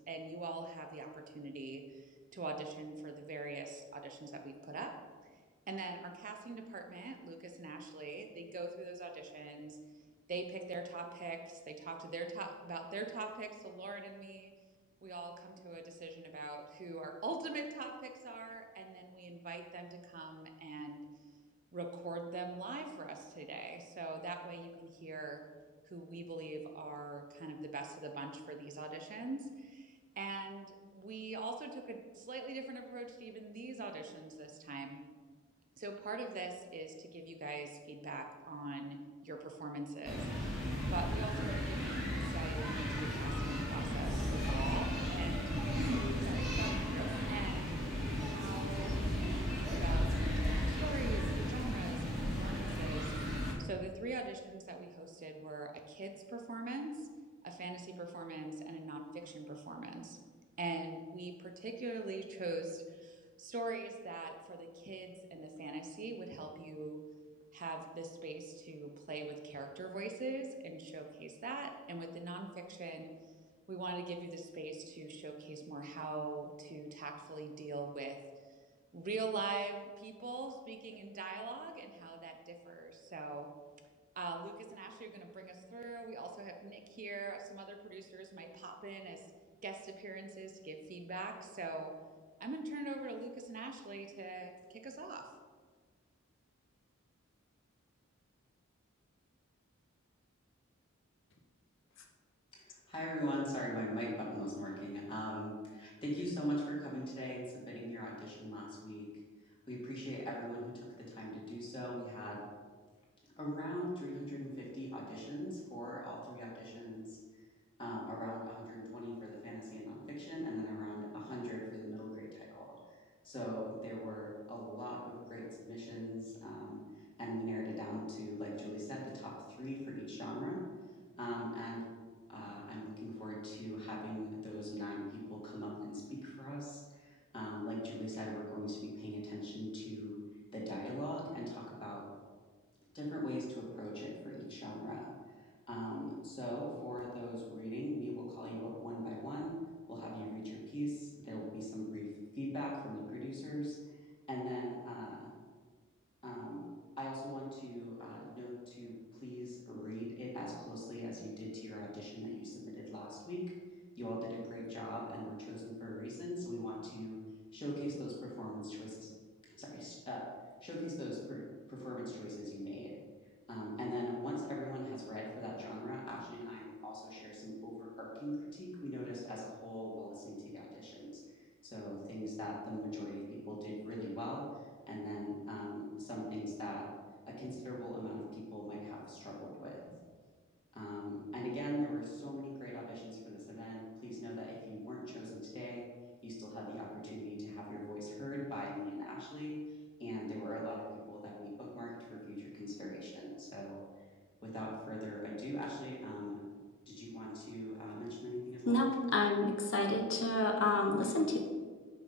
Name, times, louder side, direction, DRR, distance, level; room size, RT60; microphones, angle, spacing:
voice 1, 0.0-4.9 5.7-9.8 10.3-14.5 15.0-21.1 21.7-25.4 25.9-35.0 35.8-57.1 57.4-60.2 60.6-67.0 67.5-73.1 73.7-78.2 78.9-83.5 84.2-89.2 89.6-91.9 92.4-95.3, right 3 dB, 40° right, 5 dB, 0.5 m, -43 dB
sound 1, 40.1-53.5, equal, ahead, 1.5 m, -35 dB
voice 2, 102.5-109.1 109.5-112.4 113.2-117.2 117.8-123.0 123.2-130.6 131.2-131.9 132.3-140.2 140.5-142.0 142.9-145.1 145.4-149.5 149.9-152.1 152.3-155.3 156.2-156.6 157.0-163.4 164.0-167.2 167.5-169.1 169.5-170.2 170.6-172.9 173.5-186.9 187.2-189.8 190.7-195.9 196.2-200.8 201.1-203.8 204.4-206.4 206.9-208.8, equal, 25° left, -4 dB, 1.9 m, -42 dB
voice 3, 208.7-211.4, left 2 dB, 65° left, 2 dB, 0.8 m, -30 dB
6.0 x 5.5 x 5.4 m, 1.5 s
head